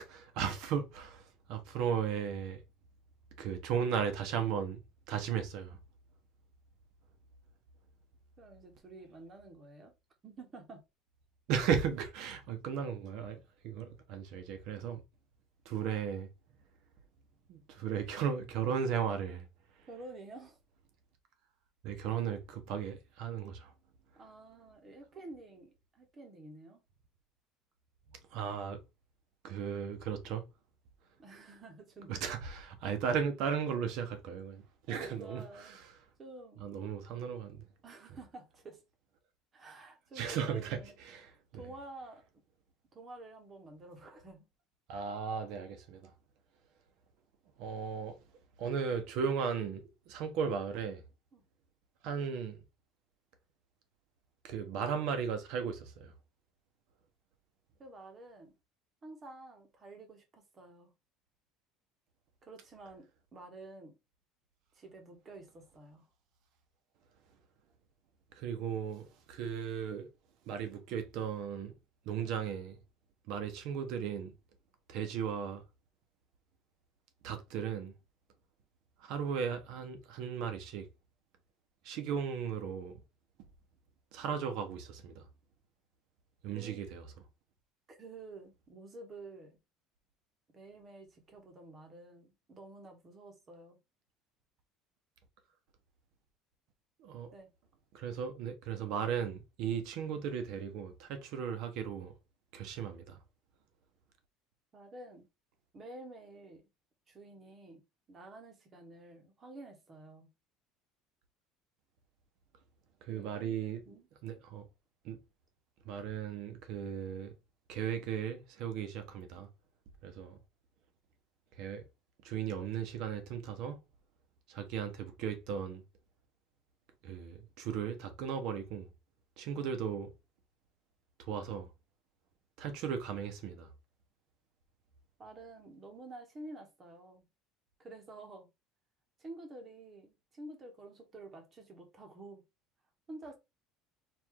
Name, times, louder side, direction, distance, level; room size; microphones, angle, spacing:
voice 1, 0.0-2.6 3.4-4.8 5.1-5.8 11.5-15.0 15.6-16.3 17.5-19.5 21.8-23.7 28.3-28.8 29.4-30.4 32.1-34.6 34.9-35.8 36.6-37.6 40.2-41.6 44.9-46.1 47.6-48.2 48.6-51.0 52.0-52.6 54.4-56.1 68.3-70.1 70.5-71.7 72.1-72.8 73.3-74.3 74.9-75.6 77.2-77.9 79.0-80.9 81.8-82.9 84.1-85.3 86.4-87.0 97.0-97.3 97.9-102.1 102.5-103.2 113.0-113.8 114.2-114.7 115.0-115.2 115.8-117.3 117.7-119.5 120.0-120.4 121.6-121.8 122.2-123.8 124.5-125.8 127.0-128.9 129.4-130.1 131.2-131.7 132.6-133.7, right 7 dB, 55° right, 0.9 m, -36 dB
voice 2, 8.4-9.9 10.2-10.8 19.9-20.6 24.2-26.8 31.2-32.2 34.9-35.8 36.2-36.6 37.8-38.8 39.5-41.0 41.2-42.4 42.9-44.5 51.3-51.4 57.8-58.5 59.0-60.9 62.4-63.9 64.7-66.1 86.5-86.8 87.9-89.6 90.5-93.8 97.3-97.5 104.7-105.3 105.7-106.6 107.1-107.8 108.1-110.3 113.1-113.6 113.8-114.1 135.2-137.3 137.8-138.5 139.2-142.4 143.1-143.4, right 2 dB, 20° right, 1.1 m, -50 dB
4.7 x 2.6 x 3.7 m
cardioid pair, 175°, 0 cm